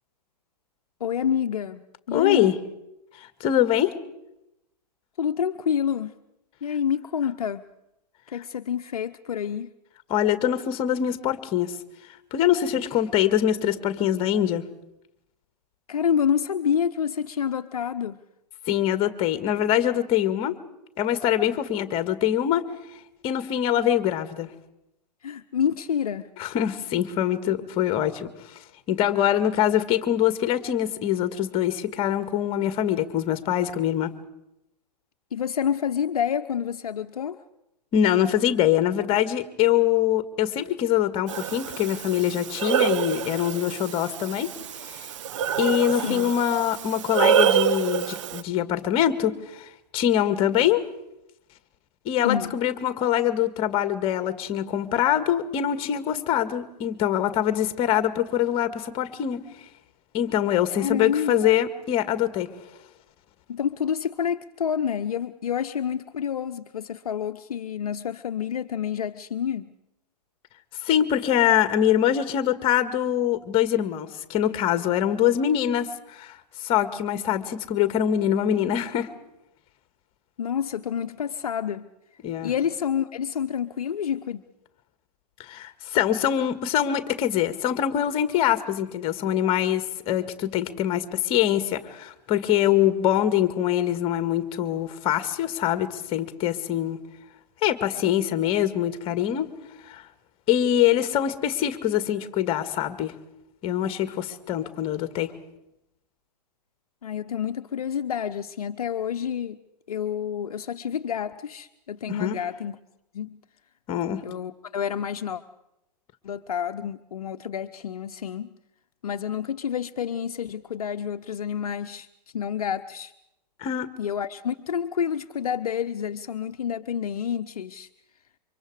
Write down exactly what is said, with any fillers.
Oi, amiga. E aí? Oi, tudo bem? Tudo tranquilo? E aí, me conta, o que é que você tem feito por aí? Olha, eu tô na função das minhas porquinhas. Porque eu não sei se eu te contei das minhas três porquinhas da Índia. Caramba, eu não sabia que você tinha adotado. Sim, adotei. Na verdade, eu adotei uma. É uma história bem fofinha até. Adotei uma e no fim ela veio grávida. Mentira. Sim, foi muito, foi ótimo. Então agora, no caso, eu fiquei com duas filhotinhas e os outros dois ficaram com a minha família, com os meus pais, com a minha irmã. E você não fazia ideia quando você adotou? Não, não fazia ideia. Na verdade, eu, eu sempre quis adotar um pouquinho, porque minha família já tinha e eram os meus xodós também. E no fim, uma, uma colega de, de, de apartamento tinha um também. E ela Hum. descobriu que uma colega do trabalho dela tinha comprado e não tinha gostado. Então ela estava desesperada à procura do lar para essa porquinha. Então eu, sem saber o que Caramba. fazer, e adotei. Então tudo se conectou, né? E eu, e eu achei muito curioso que você falou que na sua família também já tinha. Sim, porque a, a minha irmã já tinha adotado dois irmãos, que no caso eram duas meninas. Só que mais tarde se descobriu que era um menino e uma menina. Nossa, eu tô muito passada. E Yeah. eles são, eles são tranquilos de cuidar? São, são, são, muito- quer dizer, são tranquilos entre aspas, entendeu? São animais ah, que tu tem que ter mais paciência, porque o bonding com eles não é muito fácil, sabe? Tu tem que ter, assim, é, paciência mesmo, muito carinho. E eles são específicos, assim, de cuidar, sabe? Eu não achei que fosse tanto quando eu adotei. Ah, eu tenho muita curiosidade, assim, até hoje eu, eu só tive gatos, eu tenho uma gata, inclusive, Hum. eu, quando eu era mais nova, adotado, um um outro gatinho, assim, mas eu nunca tive a experiência de cuidar de outros animais que não gatos, Ah, e eu acho muito tranquilo de cuidar deles, eles são muito independentes,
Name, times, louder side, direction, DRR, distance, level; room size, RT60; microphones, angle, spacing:
voice 1, 1.0-2.5 5.2-6.1 6.6-7.6 8.3-9.7 15.9-18.2 25.2-26.3 35.3-37.4 45.9-46.3 52.2-52.6 60.8-61.5 63.5-69.7 80.4-81.9 82.4-84.4 107.0-109.6 109.9-112.8 113.1-113.4 114.2-115.4 116.2-118.5 119.0-122.1 122.3-123.1 124.0-127.9, left 8 dB, 60° left, 9 dB, 0.9 m, -28 dB
voice 2, 2.1-2.6 3.2-3.9 10.1-11.8 12.3-14.7 18.7-20.6 21.0-22.6 23.2-24.5 26.4-28.3 28.9-34.1 37.9-44.5 45.0-45.1 45.6-50.8 52.1-59.4 60.1-62.5 70.8-76.4 76.6-79.1 82.2-82.5 85.4-97.0 97.6-99.5 99.9-100.0 100.5-103.1 103.6-105.3 112.1-112.4 113.9-114.2 123.6-123.9, left 11 dB, 25° left, 11 dB, 1.9 m, -24 dB
Breathing, 41.3-48.4, right 9 dB, 45° right, 1.1 m, -26 dB
29.0 x 25.0 x 4.9 m, 0.86 s
figure-of-eight pair, 120°, 21 cm